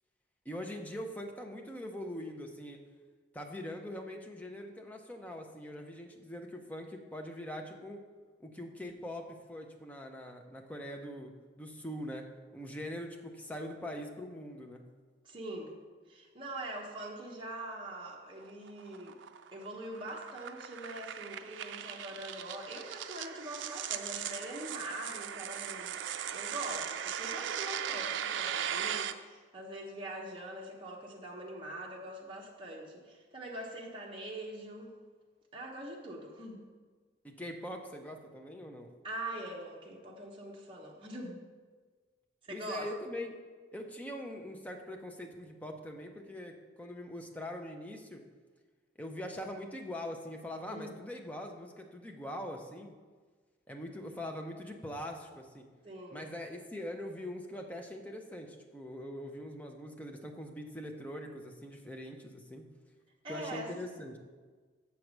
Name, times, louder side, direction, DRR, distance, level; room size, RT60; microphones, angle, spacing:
voice 1, 0.4-2.8 3.3-8.0 8.4-12.3 12.5-14.8 37.2-38.9 42.5-43.3 43.7-48.2 49.0-53.0 53.7-55.7 56.1-62.7 63.3-64.2, left 1 dB, 10° left, 2 dB, 0.6 m, -42 dB
voice 2, 15.2-15.8 16.1-19.2 19.5-25.9 26.3-34.9 35.5-36.6 39.0-41.4 42.4-42.9 50.7-51.0 55.8-56.3 63.2-63.7, right 1 dB, 30° right, -2 dB, 1.0 m, -43 dB
sound 1, 18.4-29.1, right 9 dB, 80° right, 0.4 m, -38 dB
7.0 x 4.6 x 6.4 m, 1.4 s
head